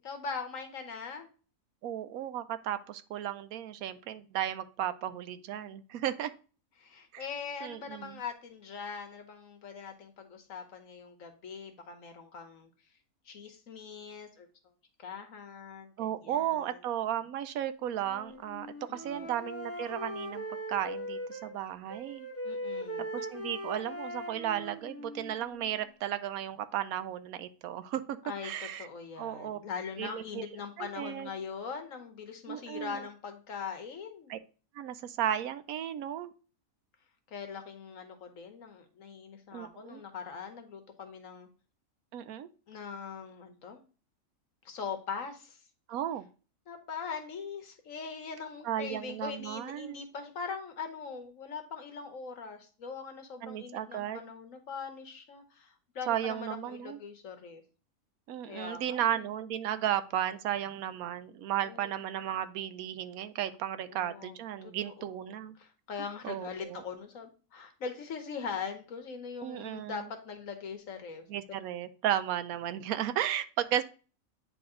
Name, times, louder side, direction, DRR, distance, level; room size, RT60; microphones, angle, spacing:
voice 1, 0.0-1.3 6.8-12.7 13.2-14.5 15.0-16.8 18.9-19.2 22.4-23.1 28.2-28.5 28.8-34.3 37.3-41.5 42.7-43.8 44.6-45.6 46.7-57.6 58.5-59.3 61.6-62.0 63.9-71.2, left 6 dB, 70° left, 5 dB, 1.4 m, -42 dB
voice 2, 1.8-6.3 7.1-7.2 7.6-8.2 16.0-22.3 23.1-28.2 28.4-28.9 29.2-29.6 30.0-30.4 30.8-31.3 32.5-33.0 34.3-34.4 34.7-36.3 39.5-40.0 42.1-42.5 45.9-46.3 48.6-50.0 53.4-54.2 56.1-57.0 58.3-65.5 66.2-66.8 69.4-70.0 71.3-73.8, right 11 dB, 85° right, 12 dB, 1.1 m, -34 dB
Wind instrument woodwind instrument, 18.0-21.6 21.9-25.9, equal, 10° left, 0.9 m, -40 dB
9.1 x 3.4 x 3.7 m, 0.36 s
omnidirectional pair, 1.5 m